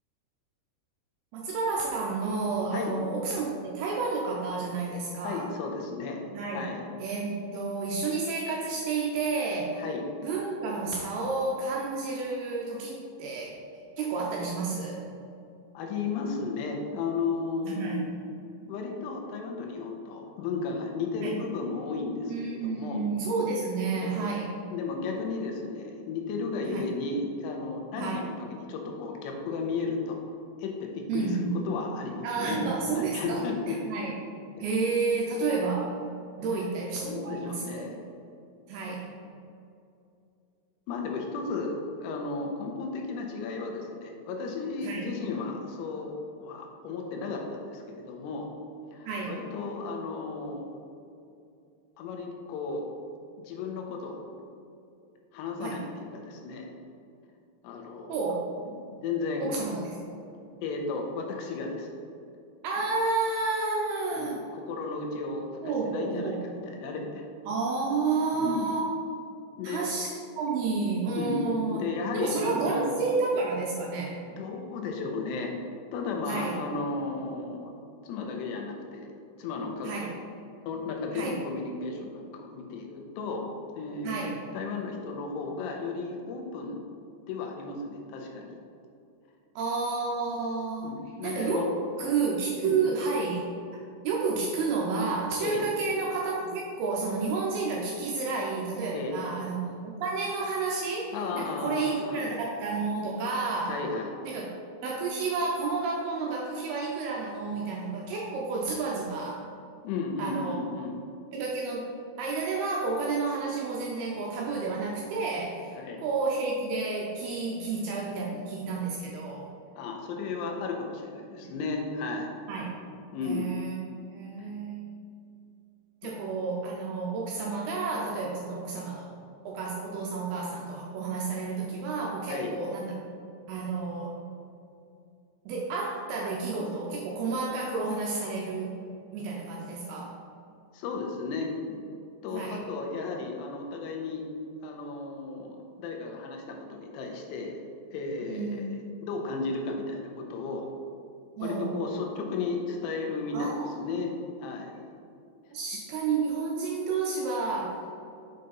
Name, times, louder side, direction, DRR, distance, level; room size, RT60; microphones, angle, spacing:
voice 1, 1.3-5.5 6.3-6.7 7.0-9.8 10.2-15.0 17.6-18.1 21.2-21.4 22.3-24.5 26.7-26.9 27.9-28.2 31.1-31.5 32.2-33.4 33.7-34.1 34.6-35.9 36.4-37.9 38.7-39.1 44.8-45.1 49.1-49.3 55.6-55.8 58.1-58.5 59.4-60.2 62.6-64.4 65.6-66.5 67.5-69.0 69.6-71.8 72.1-74.2 76.2-76.6 79.8-80.1 81.1-81.4 84.0-84.4 89.6-91.7 91.9-93.5 93.7-99.7 100.0-103.8 104.2-104.5 104.8-109.5 110.2-110.6 111.3-111.9 112.2-119.5 121.4-121.5 122.5-122.7 123.2-124.9 126.0-129.1 129.5-132.9 133.5-134.2 135.5-138.7 139.1-140.1 142.3-142.6 148.2-148.6 151.4-151.9 153.3-153.7 155.5-157.9, right 4 dB, 80° right, -3 dB, 2.3 m, -31 dB
voice 2, 5.2-6.2 6.5-6.8 9.8-10.0 15.7-18.0 18.7-23.1 24.0-24.2 24.7-30.2 30.6-32.6 32.9-33.8 37.0-38.0 40.9-46.1 46.4-48.5 48.9-50.7 52.0-52.8 53.4-54.3 55.3-56.7 57.6-58.2 59.0-59.5 60.6-61.9 64.1-66.4 66.6-67.2 68.3-68.7 69.6-69.9 71.1-71.4 71.7-73.0 74.4-75.6 75.9-77.7 78.1-79.1 79.4-80.0 80.7-83.5 83.8-86.8 87.3-88.6 90.8-91.7 92.6-92.8 95.4-95.6 98.9-99.1 101.1-102.2 103.7-104.2 109.8-111.0 115.8-116.0 119.8-122.3 123.1-123.5 124.4-124.5 132.3-132.5 140.7-141.8 142.2-144.2 144.6-147.5 147.9-150.7 151.4-154.8, left 4 dB, 80° left, 2 dB, 2.8 m, -34 dB
6.8 x 5.0 x 4.0 m, 2.5 s
omnidirectional pair, 5.1 m